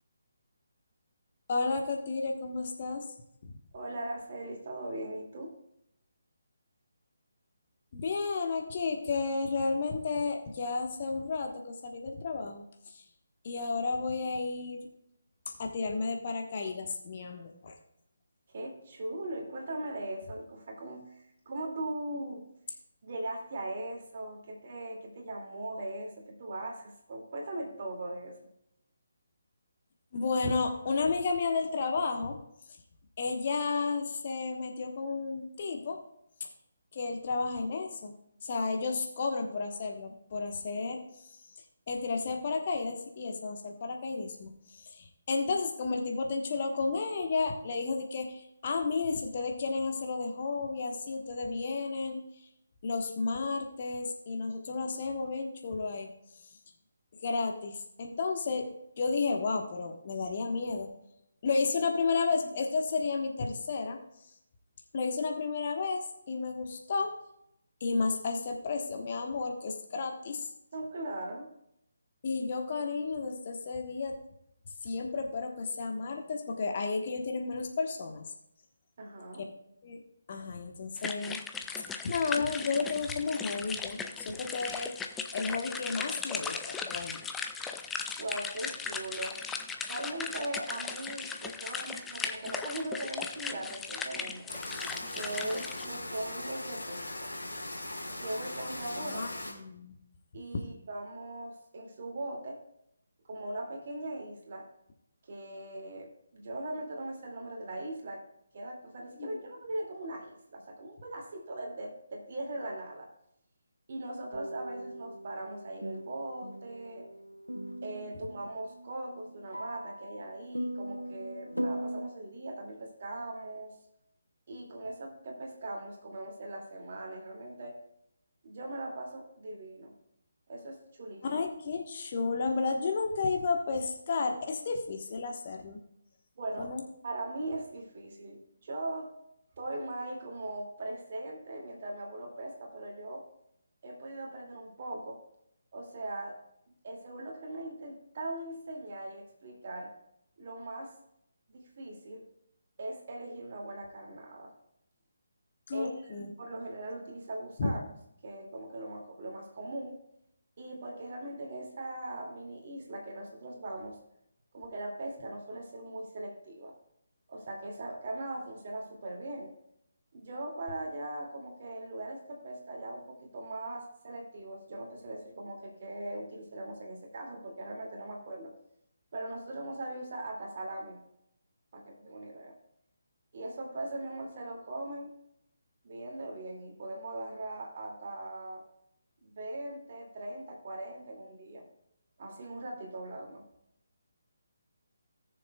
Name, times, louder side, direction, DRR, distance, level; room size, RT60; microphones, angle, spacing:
voice 1, 1.5-3.0 3.4-3.5 7.9-12.6 12.9-13.0 13.4-14.9 15.6-17.7 30.1-32.4 33.2-36.0 36.4-36.5 36.9-38.1 38.4-41.0 41.9-52.2 52.8-56.1 57.2-58.7 59.0-60.9 61.4-64.0 64.9-67.1 67.8-70.5 72.2-74.2 74.8-78.3 79.4-79.5 79.8-80.0 80.3-81.4 81.8-87.2 99.0-99.9 109.2-109.3 131.2-135.8 136.6-136.8 155.7-156.3 157.6-157.7, left 4 dB, 40° left, 3 dB, 1.2 m, -32 dB
voice 2, 3.7-5.5 18.5-22.4 23.0-28.4 70.7-71.5 79.0-79.4 88.2-89.4 89.9-94.6 95.1-97.3 98.1-99.3 100.3-102.6 103.3-104.7 105.3-106.1 106.3-108.2 108.5-113.1 113.9-117.1 117.8-123.7 124.5-127.8 128.4-129.9 130.5-131.4 136.4-136.7 137.0-139.1 139.6-143.2 143.8-145.2 145.7-146.4 146.8-149.9 150.4-150.9 151.5-152.3 152.8-154.5 155.7-156.1 156.4-157.8 158.2-160.0 160.6-164.0 164.5-166.7 167.3-169.5 170.1-178.5 179.1-181.0 181.7-182.6 183.3-185.1 185.8-188.6 189.2-191.6 192.2-193.4, right 1 dB, 45° right, 1 dB, 2.3 m, -40 dB
Fast Irregular Dropping Water, 81.0-95.8, left 5 dB, 10° left, 0.5 m, -38 dB
sound 1, 94.5-99.5, left 1 dB, 65° left, 3.2 m, -40 dB
Night relax - piano mood atmo, 114.3-122.1, right 1 dB, 90° right, 0.6 m, -40 dB
18.5 x 6.8 x 2.3 m, 0.77 s
figure-of-eight pair, 145°, 0 cm